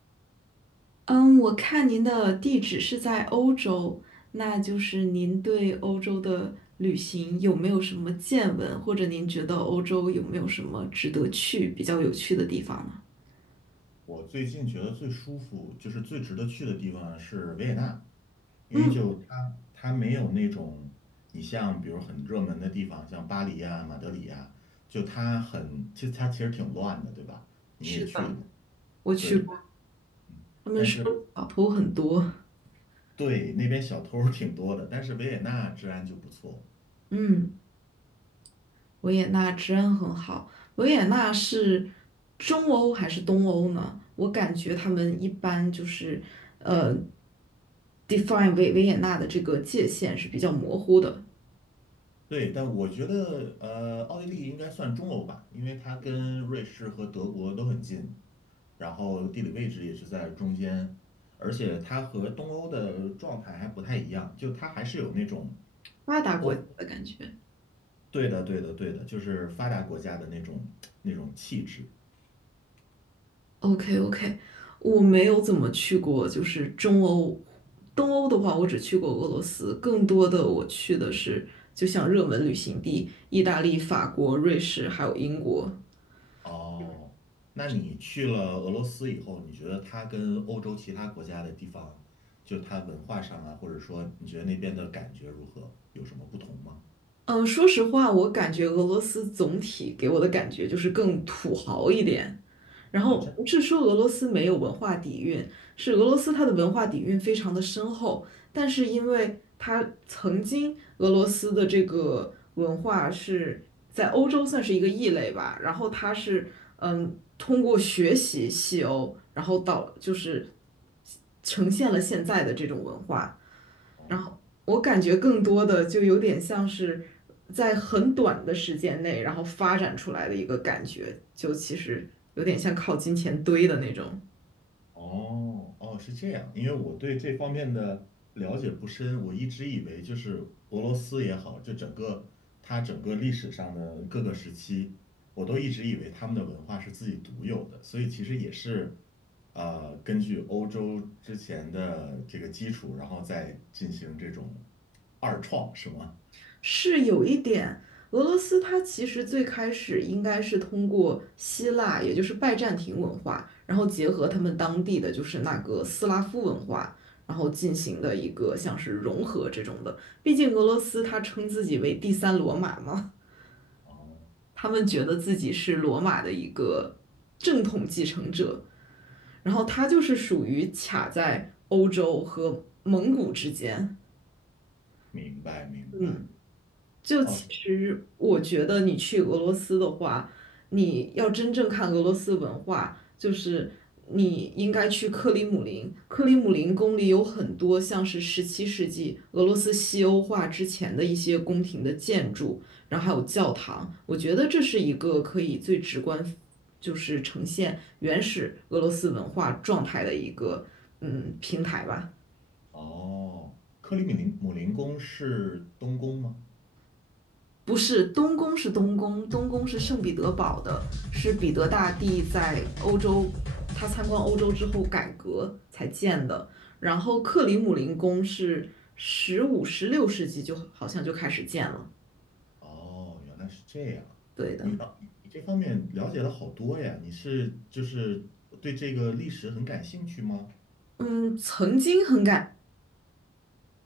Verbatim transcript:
嗯，我看您的地址是在欧洲，那就是您对欧洲的旅行有没有什么见闻，或者您觉得欧洲有没有什么值得去、比较有趣的地方呢？我最近觉得最舒服，就是最值得去的地方是维也纳，因为嗯就它它没有那种你像比如很热门的地方，像巴黎呀、马德里呀，就它很其实它其实挺乱的，对吧？你也是的，去过，我去对，过，他们说但是小偷很多。对那边小偷儿挺多的，但是维也纳治安就不错。嗯，维也纳治安很好。维也纳是中欧还是东欧呢？我感觉他们一般就是呃，define 维维也纳的这个界限是比较模糊的。对，但我觉得呃，奥地利应该算中欧吧，因为它跟瑞士和德国都很近。然后地理位置也是在中间，而且它和东欧的状态还不太一样，就它还是有那种发达国家欧，的感觉。对的，对的，对的，就是发达国家的那种那种气质。OK OK，我没有怎么去过，就是中欧、东欧的话，我只去过俄罗斯，更多的我去的是就像热门旅行地，意大利、法国、瑞士还有英国。哦，那你去了俄罗斯以后，你觉得它跟欧洲其他国家的地方，就它文化上啊，或者说你觉得那边的感觉如何？有什么不同吗？嗯，说实话，我感觉俄罗斯总体给我的感觉就是更土豪一点。然哦，这后不是说俄罗斯没有文化底蕴，是俄罗斯它的文化底蕴非常的深厚，但是因为它曾经俄罗斯的这个文化是在欧洲算是一个异类吧，然后它是嗯通过学习西欧，然后到就是呈现了现在的这种文化。然哦后我感觉更多的就有点像是在很短的时间内，然后发展出来的一个感觉，就其实有点像靠金钱堆的那种。哦哦，是这样，因为我对这方面的了解不深，我一直以为就是俄罗斯也好，就整个它整个历史上的各个时期，我都一直以为他们的文化是自己独有的，所以其实也是，呃，根据欧洲之前的这个基础，然后再进行这种二创，是吗？是有一点，俄罗斯它其实最开始应该是通过希腊，也就是拜占庭文化，然后结合他们当地的就是那个斯拉夫文化，然后进行的一个像是融合这种的。毕竟俄罗斯它称自己为第三罗马嘛。哦，他们觉得自己是罗马的一个正统继承者，然后他就是属于卡在欧洲和蒙古之间。明白明白。嗯，就其哦，实我觉得你去俄罗斯的话，你要真正看俄罗斯文化，就是你应该去克里姆林。克里姆林宫里有很多像是十七世纪俄罗斯西欧化之前的一些宫廷的建筑，然后还有教堂。我觉得这是一个可以最直观，就是呈现原始俄罗斯文化状态的一个嗯平台吧。哦，克里姆林姆林宫是东宫吗？不是东宫是东宫，东宫是圣彼得堡的，是彼得大帝在欧洲，他参观欧洲之后改革才建的。然后克里姆林宫是十五、十六世纪就好像就开始建了。哦，原来是这样。对的。你啊，你这方面了解了好多呀。你是就是对这个历史很感兴趣吗？嗯，曾经很感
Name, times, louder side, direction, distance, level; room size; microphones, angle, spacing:
voice 1, 1.1-6.5 6.8-13.0 18.7-18.9 27.8-28.4 29.1-29.6 30.7-32.4 37.1-37.5 39.0-41.9 42.4-47.1 48.1-51.2 66.1-66.6 67.0-67.3 73.6-77.4 78.0-85.8 86.8-87.0 97.3-102.3 102.7-109.3 109.6-110.7 111.0-112.3 112.6-113.6 114.0-117.1 117.4-119.1 119.4-120.5 121.4-123.6 124.1-124.3 124.7-127.0 127.6-132.0 132.4-134.2 156.6-163.4 163.7-166.9 167.3-173.1 174.6-176.9 177.4-178.6 179.4-181.4 181.7-182.6 182.9-183.9 185.9-186.3 187.0-192.9 193.2-193.7 194.1-206.3 206.8-210.6 211.0-212.1 217.7-220.8 221.1-223.3 223.7-228.7 229.0-231.8 234.4-234.6 241.0-242.4, right 3 dB, 30° right, 0.4 m, -26 dB
voice 2, 14.1-18.0 18.7-20.9 21.3-24.5 24.9-27.4 27.8-28.4 29.2-29.4 30.3-30.4 30.8-31.0 33.2-36.6 52.3-58.1 58.8-60.9 61.4-65.6 66.4-66.6 68.1-70.7 71.0-71.9 86.4-87.1 87.6-92.0 92.5-96.8 103.1-103.2 124.0-124.2 134.9-138.0 138.4-142.2 142.6-144.9 145.4-148.9 149.5-154.6 155.2-156.1 173.9-174.2 185.1-186.2 187.2-187.4 212.7-213.5 213.8-216.4 232.6-234.0 234.6-234.8 235.3-238.3 238.6-240.5, left 3 dB, 40° left, 0.6 m, -33 dB
sound 1, 219.3-224.9, right 1 dB, 85° left, 1.1 m, -33 dB
2.7 x 2.2 x 2.6 m
head